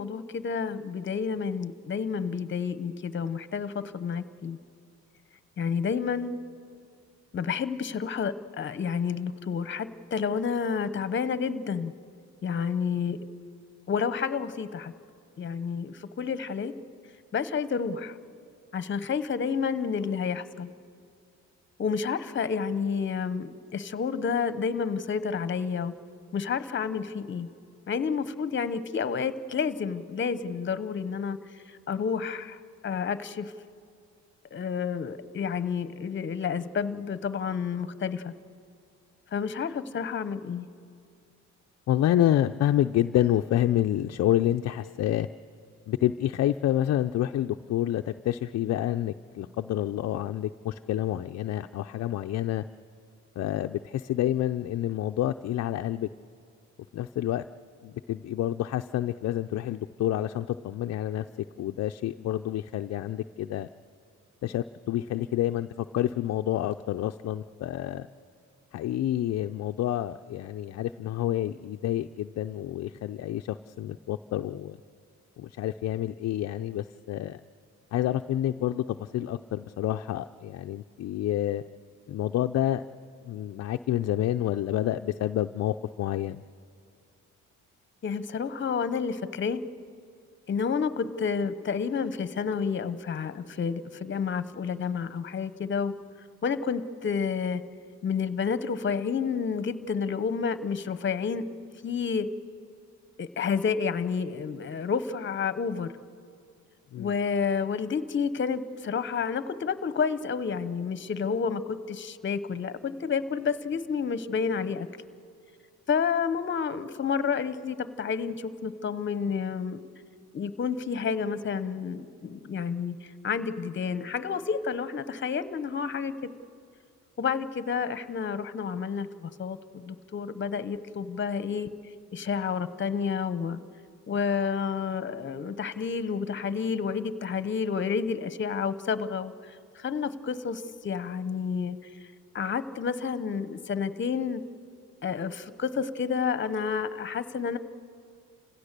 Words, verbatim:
موضوع كده دايمًا دايمًا بيضايقني كده ومحتاجة أفضفض معاك فيه، يعني دايمًا ما باحبش أروح أ يعني للدكتور حتى لو أنا تعبانة جدًا، يعني ولو حاجة بسيطة حتى، يعني في كل الحالات ما بابقاش عايزة أروح، عشان خايفة دايمًا من اللي هيحصل، ومش عارفة يعني آمم، الشعور ده دايمًا مسيطر عليَّ، ومش عارفة أعمل فيه إيه، مع إن المفروض يعني في أوقات لازم، لازم ضروري إن أنا أروح آآ أكشف آآ يعني ل لأسباب طبعًا مختلفة، فمش عارفة بصراحة أعمل إيه. والله أنا فاهمِك جدًا، وفاهم الشعور اللي أنتِ حاساه، بتبقي خايفة مثلًا تروحي لدكتور لا تكتشفي بقى إنِّك لا قدر الله عندِك مشكلة معيّنة أو حاجة معيّنة، فبتحسي دايمًا إن الموضوع تقيل على قلبِك، وفي نفس الوقت بتبقي برضه حاسة إنِّك لازم تروحي لدكتور علشان تطمني على نفسِك، وده شيء برضه بيخلّي عندِك كده تشتُّت، وبيخلّيكِ دايمًا تفكّري في الموضوع أكتر أصلًا، ف حقيقي الموضوع يعني عارف إن هو يضايق جدًا، ويخلّي أي شخص متوتر و ومش عارف يعمل إيه يعني، بس آه، عايز أعرف منِّك برضه تفاصيل أكتر بصراحة، يعني أنتِ الموضوع ده معاكِ من زمان والّا بدأ بسبب موقف معيّن؟ يعني بصراحة أنا اللي فاكراه إن هو أنا كنت تقريبًا في ثانوي أو في ع في في جامعة، في أولى جامعة أو حاجة كده، و وأنا كنت من البنات الرفيعين جدًا، اللي هُم مش رفيعين في أ هزا يعني آمم، رُفع over. إمم، ووالدتي كانت بصراحة أنا كنت باكل كويس أوي يعني، مش اللي هو ما كنتش باكل، لأ كنت باكل بس جسمي مش باين عليه أكل. فماما في مرة قالت لي: "طب تعالي نشوف نتطمن آمم، يكون في حاجة مثلًا يعني عندِك ديدان." حاجة بسيطة اللي هو إحنا تخيلنا إن هو حاجة كده. وبعد كده إحنا رُحنا وعملنا الفحوصات، والدكتور بدأ يطلب بقى إيه، إشاعة ورا التانية و وتحليل وتحاليل وعيد التحاليل وعيد الأشعة وبصبغة، ودخلنا في قصص يعني قعدت مثلًا سنتين آآ في قصص كده أنا حاسة إن أنا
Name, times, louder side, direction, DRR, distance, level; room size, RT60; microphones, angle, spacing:
voice 1, 0.0-4.6 5.6-6.3 7.3-11.9 12.4-13.2 13.9-14.9 15.4-16.7 17.3-18.1 18.7-20.7 21.8-25.9 26.3-27.5 27.9-31.4 31.7-33.5 34.5-38.3 39.3-40.7 88.0-89.6 90.5-95.9 96.4-97.6 98.0-101.4 101.8-102.3 103.2-105.9 106.9-111.6 111.9-114.9 115.9-119.8 120.3-123.0 123.2-126.1 127.2-131.7 132.1-133.6 134.1-141.8 142.3-144.4 145.0-147.6, left 6 dB, 40° left, 14 dB, 0.9 m, -30 dB
voice 2, 41.9-45.3 45.9-52.6 53.4-56.1 56.9-57.4 57.8-61.3 61.6-63.7 64.4-68.1 68.7-74.8 75.4-77.4 77.9-81.6 82.1-82.8 83.3-86.4 106.9-107.1, left 12 dB, 60° left, 7 dB, 0.5 m, -28 dB
29.5 x 16.5 x 6.7 m, 2.3 s
cardioid pair, 90°, 30 cm